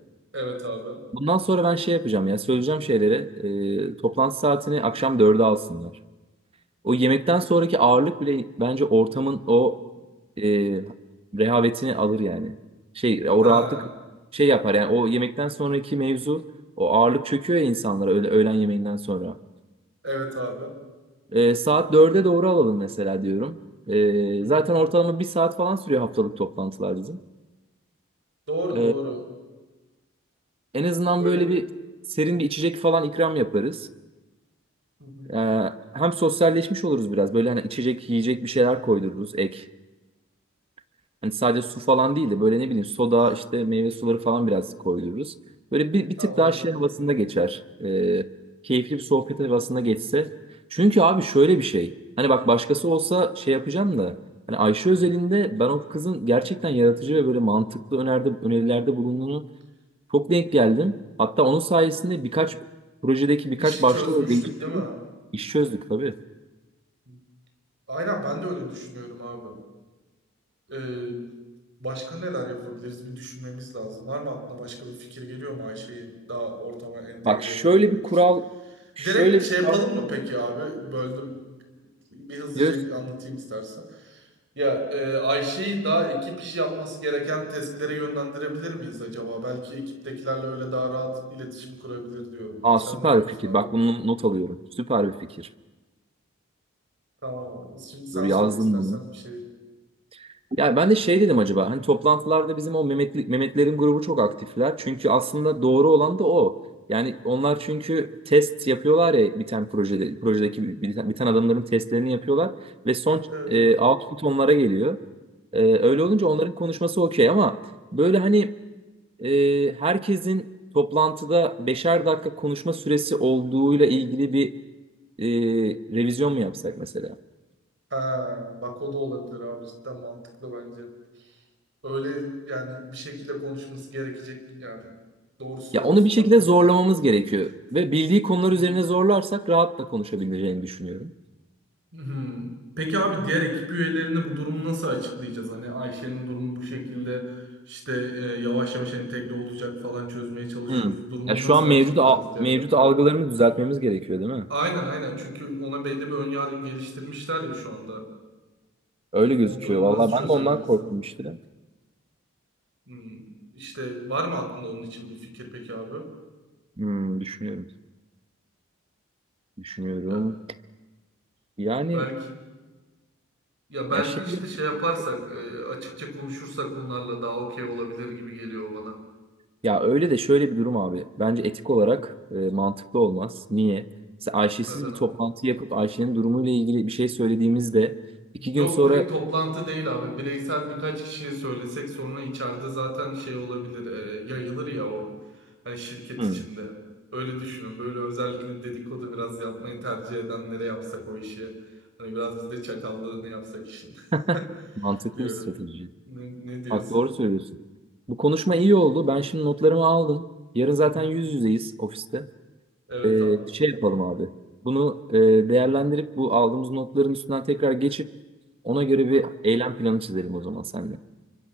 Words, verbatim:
Evet abi. Bundan sonra ben şey yapacağım ya, söyleyeceğim şeyleri, e, toplantı saatini akşam dörde alsınlar. O yemekten sonraki ağırlık bile bence ortamın o e, rehavetini alır yani. Şey, o rahatlık Ha. şey yapar yani, o yemekten sonraki mevzu, o ağırlık çöküyor ya insanlara öyle öğlen yemeğinden sonra. Evet abi. E, saat dörde doğru alalım mesela diyorum. E, zaten ortalama bir saat falan sürüyor haftalık toplantılar bizim. Doğru E, doğru. En azından böyle Öyle. bir serin bir içecek falan ikram yaparız. Hı hı. E, Hem sosyalleşmiş oluruz biraz. Böyle hani içecek, yiyecek bir şeyler koydururuz ek. Hani sadece su falan değil de böyle ne bileyim soda, işte meyve suları falan biraz koydururuz. Böyle bir, bir tık daha şey Tamamdır. havasında geçer. Ee, keyifli bir sohbet havasında geçse. Çünkü abi şöyle bir şey. Hani bak, başkası olsa şey yapacağım da. Hani Ayşe özelinde ben o kızın gerçekten yaratıcı ve böyle mantıklı öneride, önerilerde bulunduğunu çok denk geldim. Hatta onun sayesinde birkaç projedeki birkaç İşi başlığı çözmüştük değil değiştirdik. mi? İş çözdük tabii. Aynen ben de öyle düşünüyorum abi. Ee, Başka neler yapabiliriz? Bir düşünmemiz lazım. Var mı aklına başka bir fikir geliyor mu Ayşe'yi daha ortama Bak entegre şöyle bir edebilmek için? kural şöyle Direkt bir şey kural yapalım mı peki abi? Böldüm. Bir hızlıca diyoruz. anlatayım istersen. Ya e, Ayşe'yi daha ekip işi yapması gereken testlere yönlendirebilir miyiz acaba? Belki ekiptekilerle öyle daha rahat iletişim kurabilir diyorum. Aa, Sen ne süper bir diyorsun fikir. Bak, abi? bunu not alıyorum. Süper bir fikir. Tamam abi. Şimdi Dur, sen söyle yazdım bunu. istersen bir şey. Ya ben de şey dedim, acaba hani toplantılarda bizim o Mehmetli, Mehmetlerin grubu çok aktifler. Çünkü aslında doğru olan da o. Yani onlar çünkü test yapıyorlar ya, bir tane projede, projedeki bir, bir tane adamların testlerini yapıyorlar ve son Evet e, abi. output onlara geliyor. E, öyle olunca onların konuşması okey, ama böyle hani e, herkesin toplantıda beşer dakika konuşma süresi olduğuyla ilgili bir e, revizyon mu yapsak mesela? Ha, bak o da olabilir abi. Cidden mantıklı bence. Öyle yani bir şekilde konuşması gerekecek yani. Doğru Ya onu bir söylüyorsun şekilde abi. zorlamamız gerekiyor. Ve bildiği konular üzerine zorlarsak rahatla konuşabileceğini düşünüyorum. Hmm. Peki abi diğer ekip üyelerine bu durumu nasıl açıklayacağız? Hani Ayşe'nin durumu bu şekilde işte e, yavaş yavaş entegre olacak falan çözmeye Hmm. çalışıyoruz. Ya Durumu şu an nasıl mevcut açıklarız al- diğerlerine? mevcut algılarını düzeltmemiz gerekiyor, değil mi? Aynen aynen çünkü ona belli bir ön yargı geliştirmişler ya şu anda. Öyle Bu gözüküyor. durumu nasıl Vallahi ben de ondan çözebiliriz? korktum işte. Hmm. İşte var mı aklında onun için bir fikir peki abi? Hmm, düşünüyorum. Ya, Düşünüyorum. Yani belki ya ya belki şey işte şey yaparsak e, açıkça konuşursak onlarla daha okey olabilir gibi geliyor bana. Ya öyle de, şöyle bir durum abi. Bence etik olarak e, mantıklı olmaz. Niye? Mesela Ayşe'siz bir Neden? toplantı yapıp Ayşe'nin durumuyla ilgili bir şey söylediğimizde iki gün Yok sonra direkt toplantı değil abi. Bireysel birkaç kişiye söylesek sonra içeride zaten şey olabilir. E, yayılır ya o. Hani şirket hmm, içinde. Öyle düşünün. Böyle özellikle dedikodu biraz yapmayı tercih edenlere yapsak o işi. Hani biraz biz de çakallığını yapsak işin. mantıklı bir Diyorum. strateji. Ne, ne Bak, doğru diyorsun? söylüyorsun. Bu konuşma iyi oldu. Ben şimdi notlarımı aldım. Yarın zaten yüz yüzeyiz ofiste. Evet Ee, abi. Şey yapalım abi. Bunu e, değerlendirip bu aldığımız notların üstünden tekrar geçip ona göre bir eylem planı çizelim o zaman seninle.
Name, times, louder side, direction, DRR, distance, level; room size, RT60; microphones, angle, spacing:
voice 1, 0.3-1.0 13.4-13.9 20.0-20.7 24.4-24.7 28.5-29.2 31.2-31.5 32.3-32.5 35.0-35.3 46.2-46.7 63.6-65.0 67.1-67.2 67.9-69.6 70.7-71.2 71.8-77.8 79.0-81.3 82.1-84.2 84.6-93.7 97.2-99.5 113.3-113.7 115.9-116.0 127.9-130.9 131.8-134.9 135.4-136.0 136.4-136.7 138.5-138.7 141.9-153.0 154.5-158.0 159.4-160.9 162.9-163.3 163.5-166.0 170.1-170.2 171.9-172.4 173.7-179.0 184.6-185.1 188.4-195.1 195.6-196.7 197.1-201.5 202.0-204.1 204.3-204.5 205.1-205.6 206.1-207.1 210.9-211.0 212.9-213.3 219.1-219.2, right 1 dB, 55° right, 6 dB, 5.0 m, -31 dB
voice 2, 1.1-5.9 6.8-9.8 10.4-10.9 11.3-12.5 13.0-13.8 14.3-16.4 16.8-19.3 21.3-23.6 23.9-27.2 28.7-28.9 30.7-31.6 32.1-33.9 35.3-39.6 41.2-45.3 45.7-48.3 48.6-50.3 50.7-54.2 54.5-59.4 60.1-62.6 63.0-64.4 64.7-64.9 65.3-66.1 77.2-78.5 79.0-79.8 82.6-82.8 92.6-95.5 98.1-99.0 100.2-100.3 100.6-106.6 106.9-112.5 112.8-115.0 115.5-117.6 117.9-118.5 119.2-120.5 120.7-124.6 125.2-127.1 135.7-141.1 150.7-151.0 151.3-154.5 159.1-161.4 166.8-167.6 169.6-170.4 171.6-172.0 173.9-174.0 174.3-174.4 179.6-183.8 184.3-188.0 188.4-189.0 196.2-196.4 204.1-204.4 204.8-205.9 206.7-207.4 208.1-210.2 210.5-212.3 213.0-214.3 214.6-218.1 218.6-221.0, right 2 dB, 25° right, 14 dB, 0.8 m, -22 dB
30.0 x 25.0 x 7.3 m, 1.2 s
head